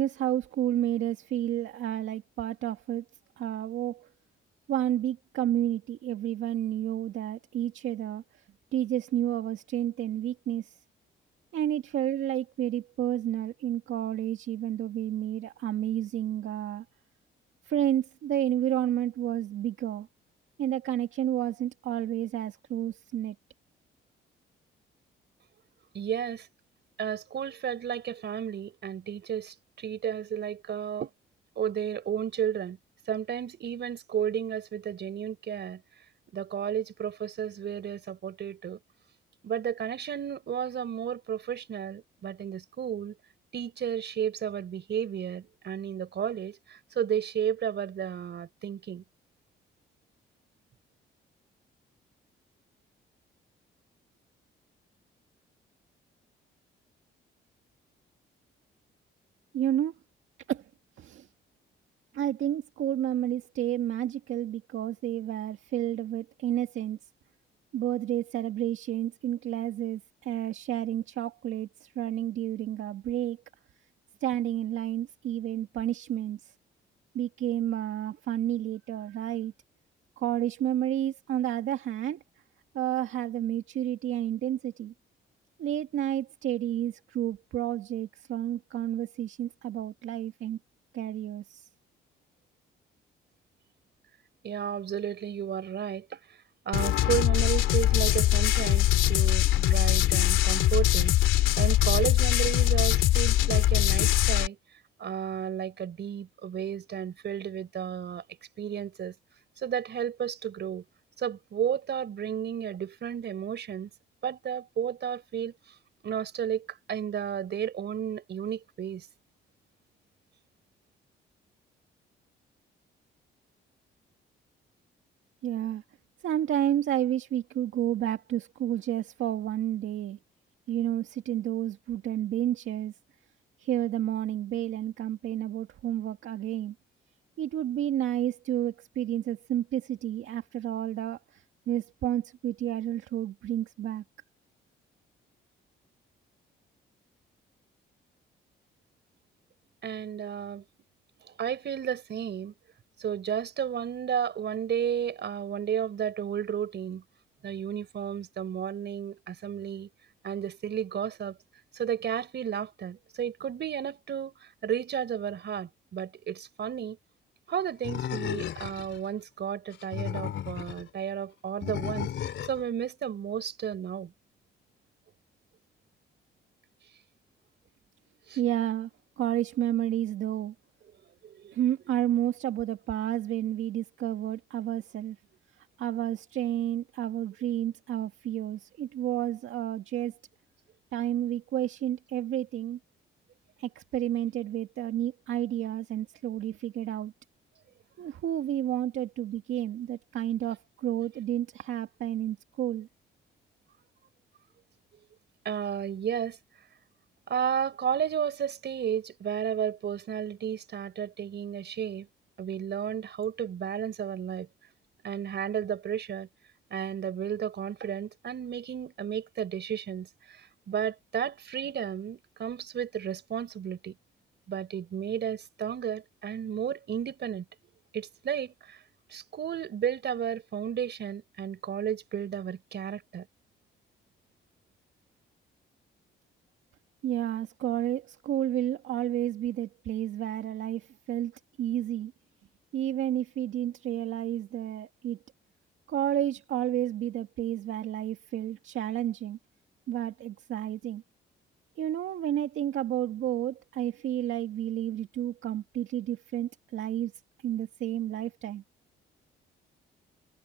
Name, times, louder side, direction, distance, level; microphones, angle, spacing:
voice 1, 0.0-3.0 3.4-4.1 4.7-8.4 8.7-10.8 11.5-16.8 17.6-20.1 20.6-23.4 59.5-59.9 60.5-60.7 61.0-61.3 62.1-67.0 67.7-73.4 74.2-76.5 77.1-79.5 80.2-82.2 82.7-84.9 85.6-90.6 90.9-91.7 125.4-125.8 126.2-130.2 130.7-133.0 133.6-136.7 137.4-144.0 178.4-178.9 179.2-180.5 181.5-185.2 185.6-190.2 190.9-192.8 193.6-197.1 198.0-202.9 237.0-241.3 241.6-242.1 242.7-245.2 245.9-249.4 249.9-251.0 251.8-257.1 257.4-258.6, right 12 dB, 75° right, 2.0 m, -30 dB
voice 2, 25.9-26.5 27.0-31.1 31.5-32.8 33.1-35.8 36.3-38.8 39.4-43.1 43.5-49.0 94.4-96.4 96.6-101.1 101.6-104.6 105.0-108.2 108.6-109.1 109.6-110.8 111.2-113.9 114.2-115.5 116.0-119.1 149.8-150.6 151.2-152.5 153.0-157.0 157.4-159.9 160.2-161.4 161.7-167.0 167.5-172.1 172.4-174.1 178.3-178.4 181.2-181.9 205.4-206.4 207.3-212.1 212.4-214.5 215.0-216.3 216.7-223.9 224.5-227.4 227.9-228.8 229.1-233.3, right 9 dB, 60° right, 5.0 m, -33 dB
sound 1, 96.7-104.5, left 13 dB, 90° left, 2.8 m, -22 dB
Animal, 167.8-169.0 169.7-170.8 171.6-172.6, left 10 dB, 70° left, 3.7 m, -34 dB
cardioid pair, 90°, 20 cm